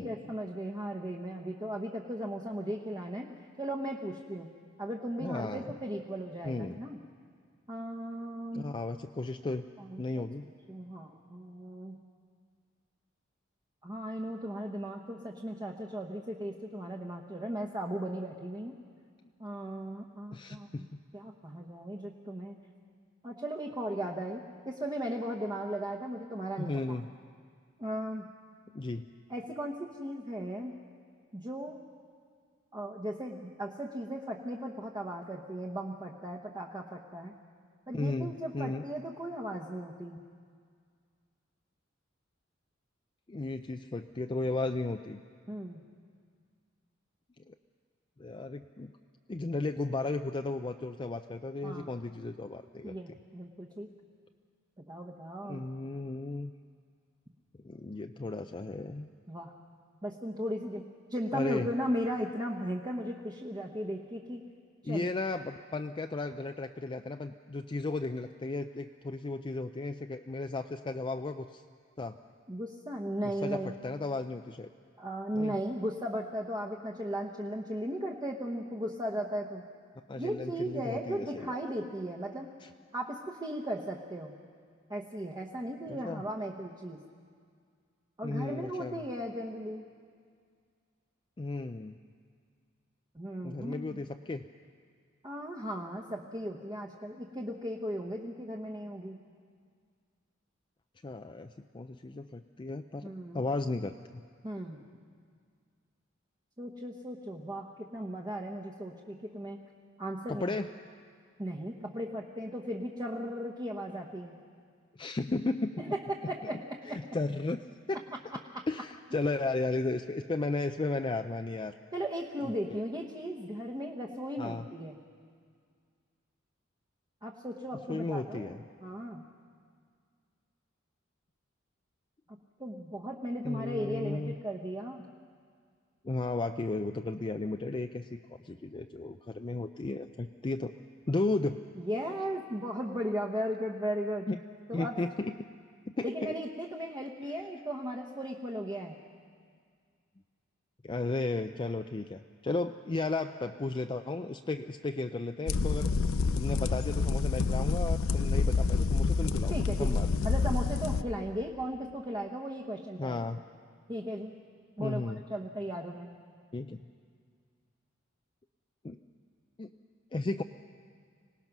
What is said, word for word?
समझ गई, हार गई मैं अभी तो, अभी तक तो समोसा मुझे ही खिलाना है। चलो मैं पूछती हूँ, अगर तुम भी हार गए हाँ। तो फिर इक्वल हो जाएगा, है हम्म। ना। अम्म, हाँ वैसे कोशिश तो कौन नहीं सा होगी। पूछूं, हाँ अम्म, हाँ आई नो तुम्हारा दिमाग तो सच में, चाचा चौधरी से तेज तो तुम्हारा दिमाग चल रहा है, मैं साबू बनी बैठी हुई हूँ। अ, अ, अ, क्या कहा जाए जो तुम्हें, अ, चलो एक और याद आई। इसमें भी मैंने बहुत दिमाग लगाया था, मुझे तुम्हारा नहीं पता। हम्म। अ, जी। ऐसी कौन सी चीज है जो, अ, जैसे अक्सर चीजें फटने पर बहुत आवाज करती है, बम फटता है, पटाखा फटता है, पर ये हम्म। चीज जब हम्म। फटती है तो कोई आवाज नहीं होती। ये चीज फटती है तो कोई आवाज नहीं होती। हम्म। यार एक, एक जनरली एक गुब्बारा भी फूटता था, वो बहुत जोर से आवाज करता था, तो ऐसी कौन सी हाँ, चीज है जो आवाज नहीं ये करती। बिल्कुल ठीक। बताओ बताओ। हम्म, ये थोड़ा सा है। वाह, बस तुम थोड़ी सी चिं- चिंता में अरे, होते हो ना, मेरा इतना भयंकर मुझे खुशी हो जाती है देख के कि ये चलो। ना अपन क्या थोड़ा गलत ट्रैक पे चले जाते हैं ना अपन, जो चीजों को देखने लगते हैं, ये एक थोड़ी सी वो चीजें होती हैं, इसे मेरे हिसाब से इसका जवाब होगा गुस्सा। गुस्सा? नहीं गुस्सा जब नहीं। फटता है ना तो आवाज नहीं होती शायद। आ, नहीं। नहीं, गुस्सा बढ़ता है तो आप इतना चिल्ला चिल्लम चिल्ली नहीं करते, तुमको गुस्सा आ जाता है तो। हाँ ये चिल्लम चीज चिल्ली तो है होती जो है, सही है। दिखाई देती है, मतलब आप इसको फील कर सकते हो। ऐसी है, ऐसा नहीं कि ये ऐसा। हवा में कोई चीज, और घर में हम्म, अच्छा। होती है जनरली। हम्म। घर में भी हम्म। होती है सबके। आ, हाँ सबके ही होती है आजकल, इक्के दुक्के ही कोई होंगे जिनके घर में नहीं होगी। अच्छा, ऐसी कौन सी चीज जो फटती है पर हम्म। आवाज नहीं करती। हम्म। सोचो सोचो, वाह कितना मजा आ रहा है मुझे सोच के कि तुम्हें आंसर नहीं। कपड़े। नहीं, कपड़े फटते हैं तो फिर भी चर्र की आवाज आती है। चल। चलो यार यार इस इस पे इस पे मैंने इस पे मैंने हार मानी यार। चलो एक क्लू देती हूँ, ये चीज घर में रसोई में हाँ। होती है। आप सोचो, अब तो रसोई में बता दो। होती है। हाँ, अब तो बहुत मैंने तुम्हारा एरिया हम्म। लिमिटेड कर दिया। हाँ वाकई वो वो तो कर दिया लिमिटेड। एक ऐसी कौन सी चीज है जो घर में होती है फटती है तो दूध। यस, बहुत बढ़िया, वेरी गुड वेरी गुड। तो अब, लेकिन मैंने इतनी तुम्हें हेल्प की है तो हमारा स्कोर इक्वल हो गया है। अरे चलो ठीक है, चलो ये वाला प- पूछ लेता हूँ, इस पे इस पे खेल कर लेते हैं इसको। अगर तुमने बता दिया तो समोसे मैं खिलाऊंगा, और तुम नहीं बता पाए तो समोसे तुम खिलाओ, ठीक है ठीक खत्म है, बात। मतलब समोसे तो खिलाएंगे, कौन किसको खिलाएगा वो ये क्वेश्चन का है। हाँ। ठीक है जी, हम्म। बोलो हम्म। बोलो, चलो तैयार हूं मैं। ठीक है। ऐसी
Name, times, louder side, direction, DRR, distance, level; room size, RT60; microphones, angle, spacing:
voice 1, 0.0-3.3 3.6-4.5 4.8-7.0 7.7-8.7 9.8-10.2 10.7-12.0 13.8-18.7 19.4-20.9 21.1-22.6 23.2-27.0 27.8-28.2 29.3-30.7 31.3-31.8 32.7-37.3 37.9-40.2 45.5-45.8 51.6-52.0 52.8-53.9 54.8-55.6 59.3-59.5 60.0-64.4 64.8-65.1 72.5-73.7 75.0-79.6 80.2-82.5 82.9-84.3 84.9-87.0 88.2-89.8 93.1-94.0 95.2-99.2 103.0-103.4 104.4-104.8 106.6-109.6 110.0-110.5 111.4-114.4 115.8-117.0 118.5-118.6 121.9-124.9 127.2-128.5 128.8-129.3 132.6-135.0 141.8-144.3 144.7-145.0 146.0-149.0 159.5-163.4 163.9-164.3 164.8-166.1, equal, 20° right, 0 dB, 1.0 m, -37 dB
voice 2, 5.2-5.7 6.4-6.8 8.5-9.7 10.0-10.4 20.3-21.0 26.6-27.1 28.7-29.1 37.9-38.9 43.3-45.2 47.4-47.5 48.2-48.9 49.3-53.2 55.4-56.5 57.6-59.1 61.3-61.7 64.8-71.6 72.0-72.2 73.4-74.7 75.3-75.5 80.1-81.5 82.6-82.7 85.9-86.2 88.2-89.0 91.4-92.0 93.4-94.5 101.0-104.0 110.3-110.7 115.0-115.8 116.4-116.5 116.9-117.6 117.9-118.0 118.7-121.7 122.4-122.5 124.4-124.7 127.9-128.6 133.4-134.3 136.0-140.8 141.1-141.6 144.3-144.4 144.7-145.3 146.0-146.3 150.8-155.9 156.3-160.1 163.0-163.4 164.8-165.2 166.5-166.8 168.8-169.0 169.6-169.7 170.1-170.4, left 3 dB, 25° left, 6 dB, 0.4 m, -34 dB
sound 1, 155.5-161.0, left 4 dB, 90° left, 0.5 m, -28 dB
25.5 x 18.5 x 6.0 m, 2.1 s
head